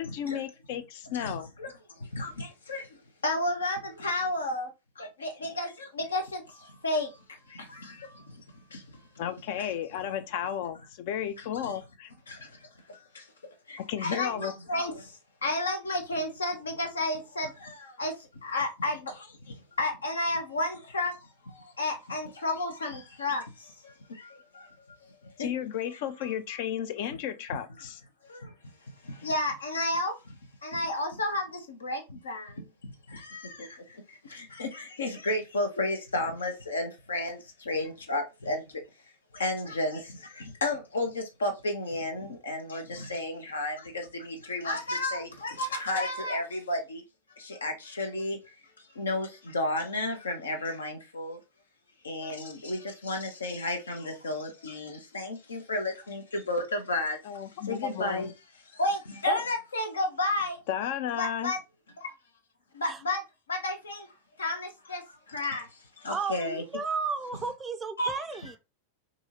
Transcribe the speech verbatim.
How did you make fake snow? Uh, without the power, because, because it's fake. Okay, out of a towel. It's very cool. I can hear I like all the trains. I like my train set because I said I, I, I, I and I have one truck and, and troublesome trucks. So you're grateful for your trains and your trucks. Yeah, and I and I also have this brake van. He's grateful for his Thomas and Friends train trucks and engines. Um, we're just popping in and we're just saying hi because Dimitri wants to say hi to everybody. She actually knows Donna from Ever Mindful, and we just want to say hi from the Philippines. Thank you for listening to both of us. Oh, say goodbye. Wait, Donna say goodbye. Donna. But but, but but but I think Thomas just crashed. Okay. Oh no! Hope he's okay.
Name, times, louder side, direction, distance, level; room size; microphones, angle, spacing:
voice 1, 0.0-1.5 9.2-12.1 13.8-14.5 25.4-28.0 57.2-58.3 59.3-59.4 60.7-61.5, left 10 dB, 50° left, 0.4 m, -33 dB
voice 2, 1.1-1.7 2.0-7.2 7.5-8.4 8.7-9.1 9.6-9.7 11.6-11.7 12.3-13.3 13.7-21.2 21.4-24.7 25.2-25.5 27.1-27.2 28.3-28.5 29.0-38.6 39.3-47.0 47.4-48.5 48.9-51.4 52.0-57.2 57.7-58.3 58.7-60.6 61.2-61.6 62.0-62.1 62.7-63.2 63.5-64.1 64.4-65.7 66.0-66.6 68.0-68.1 68.4-68.5, left 2 dB, 70° left, 0.8 m, -32 dB
voice 3, 66.1-68.6, right 4 dB, 20° right, 0.4 m, -33 dB
2.7 x 2.6 x 2.7 m
figure-of-eight pair, 90°, 0 cm